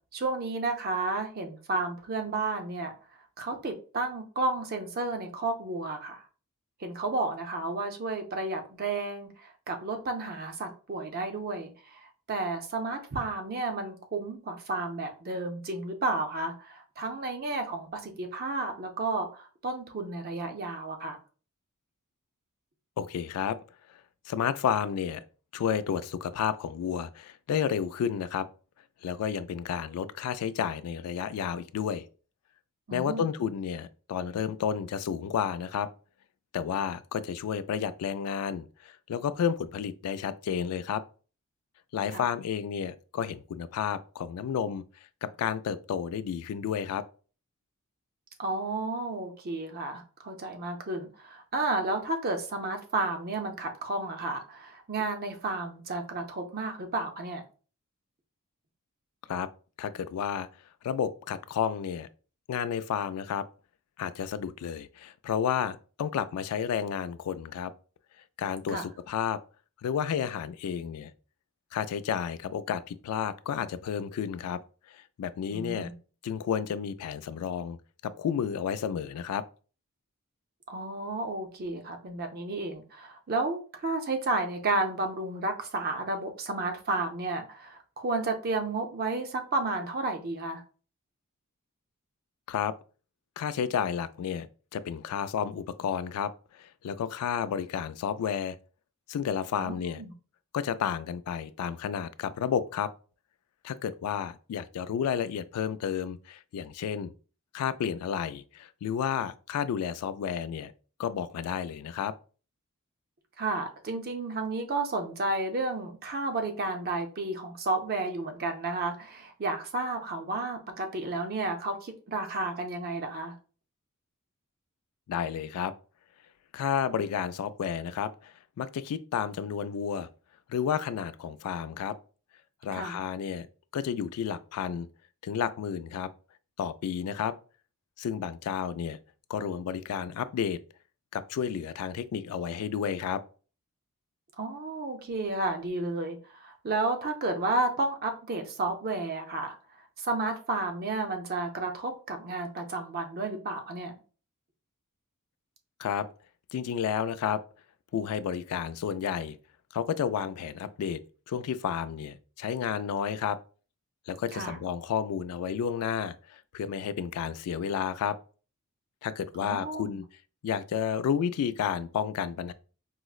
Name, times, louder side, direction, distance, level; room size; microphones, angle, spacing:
voice 1, 0.1-2.9 3.4-6.2 6.8-21.2 32.9-33.3 42.1-42.2 48.4-57.4 68.7-68.8 75.5-75.9 80.7-90.6 99.6-100.1 113.4-123.3 132.7-133.0 144.4-149.6 150.0-153.9 164.3-164.6 169.4-170.0, right 2 dB, 45° right, 0.6 m, -32 dB
voice 2, 23.0-23.6 23.9-24.0 24.3-25.2 25.5-28.5 29.0-32.0 32.9-35.9 36.5-41.0 41.9-44.8 45.2-47.0 59.3-59.5 59.8-60.5 60.8-62.1 62.5-63.4 64.0-67.7 68.4-69.4 69.8-71.1 71.7-74.6 74.9-75.9 76.2-77.8 78.0-79.4 92.5-92.7 93.4-94.5 94.7-98.6 99.1-100.0 100.5-102.9 103.6-107.1 107.5-110.7 111.0-112.1 125.1-125.7 126.5-130.1 130.5-131.9 132.6-133.5 133.7-134.9 135.2-136.1 136.6-137.3 138.0-139.0 139.3-140.6 141.1-143.2 155.8-156.1 156.5-157.4 157.9-159.4 159.7-161.0 161.3-163.4 164.1-168.2 169.0-170.0 170.4-172.5, left 8 dB, 80° left, 0.3 m, -31 dB
4.6 x 2.0 x 2.3 m
head